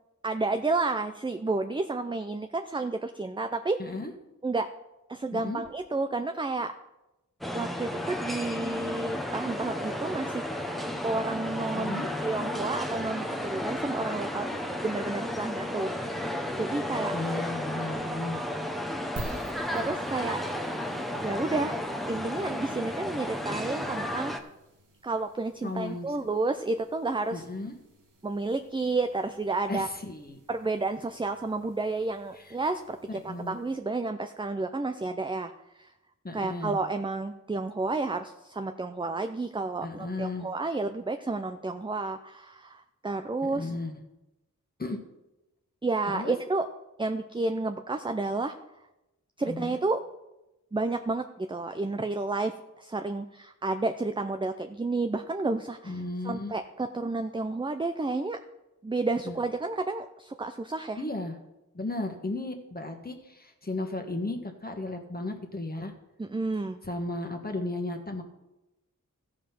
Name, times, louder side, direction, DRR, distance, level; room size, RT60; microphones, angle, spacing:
voice 1, 0.2-3.8 4.4-4.7 5.1-6.7 7.5-10.8 11.0-16.3 16.6-17.1 19.7-20.4 21.2-21.8 22.1-24.3 25.0-27.4 28.2-29.9 30.5-35.5 35.8-35.9 36.3-43.7 45.8-46.7 47.0-48.5 49.4-50.0 50.7-58.4 58.8-61.0 66.2-66.8, right 3 dB, 15° right, 7 dB, 0.5 m, -31 dB
voice 2, 3.8-4.1 5.3-5.6 11.7-12.1 17.1-18.4 25.6-26.1 27.3-27.7 29.7-30.4 32.4-32.5 33.1-33.6 36.2-36.8 39.8-40.5 43.4-43.9 44.8-45.0 46.1-46.3 49.5-49.8 55.8-56.5 59.3-59.4 61.0-61.4 61.7-65.9 66.8-68.2, left 2 dB, 30° left, 5 dB, 1.4 m, -34 dB
sound 1, 7.4-24.4, left 1 dB, ahead, 0.9 m, -33 dB
sound 2, 19.2-33.9, right 1 dB, 70° right, 1.8 m, -50 dB
14.5 x 5.1 x 5.9 m, 0.96 s
wide cardioid pair, 75°, 32 cm